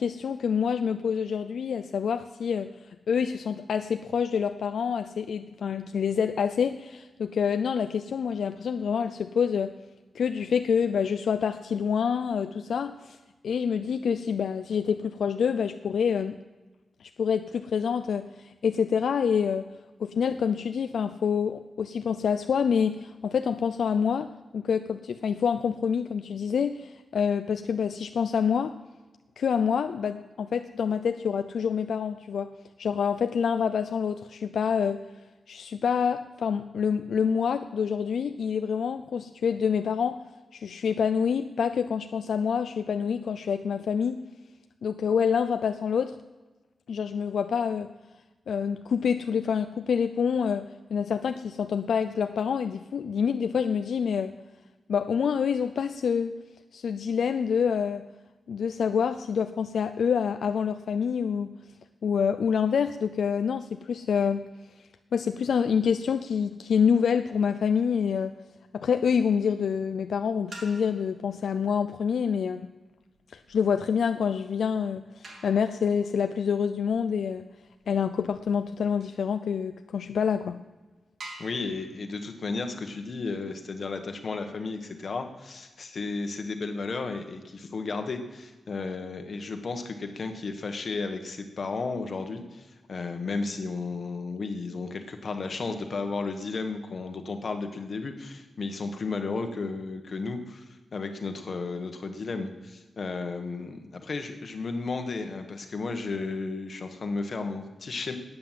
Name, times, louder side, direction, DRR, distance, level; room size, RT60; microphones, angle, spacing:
voice 1, 0.0-2.7 3.1-9.8 10.1-13.2 13.4-16.4 17.0-19.7 20.0-28.7 29.4-32.5 32.8-35.0 35.5-40.2 40.5-44.2 44.8-46.2 46.9-47.9 48.5-54.4 54.9-56.3 56.7-58.0 58.5-61.5 62.0-64.5 65.1-68.3 68.7-72.7 73.3-77.5 77.9-80.6, left 7 dB, 75° left, 8 dB, 0.5 m, -27 dB
sound 1, 70.5-71.2 72.9-79.3 80.0-80.1 80.5-80.6 81.2-83.8 86.0-86.9, right 2 dB, 55° right, 3.0 m, -50 dB
voice 2, 81.4-100.6 100.9-108.1, left 3 dB, 45° left, 6 dB, 1.4 m, -33 dB
13.5 x 9.6 x 7.5 m, 1.2 s
wide cardioid pair, 140°, 0 cm